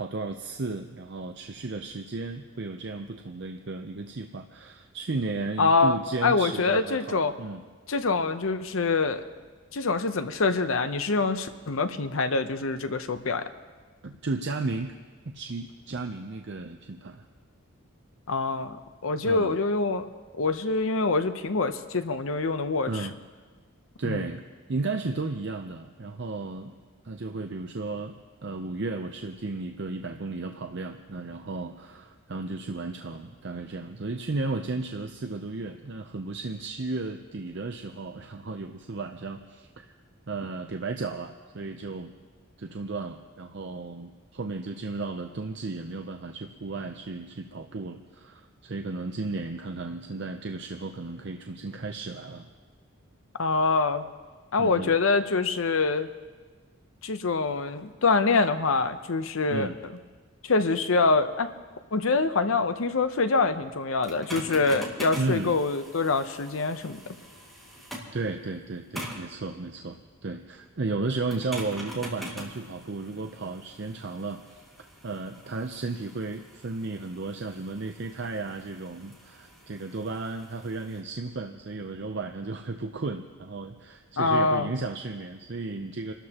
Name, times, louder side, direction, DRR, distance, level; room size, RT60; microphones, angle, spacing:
voice 1, 0.0-7.6 14.0-14.9 15.3-17.3 19.2-19.6 22.9-23.2 24.0-26.8 27.0-39.9 40.3-42.1 42.6-52.5 54.6-55.0 59.5-59.7 65.2-65.6 68.1-86.1, right 3 dB, 55° right, 5 dB, 0.6 m, -34 dB
voice 2, 5.6-7.3 7.9-9.2 9.7-13.4 18.3-18.8 19.0-20.1 20.3-23.1 24.0-24.3 53.4-54.0 54.5-56.1 57.0-59.7 60.4-61.5 61.9-67.2 84.2-84.7, left 3 dB, 70° left, 10 dB, 0.7 m, -25 dB
sound 1, 64.0-68.2 69.0-69.4 71.3-81.0, equal, ahead, 2.0 m, -44 dB
28.0 x 12.5 x 2.9 m, 1.4 s
head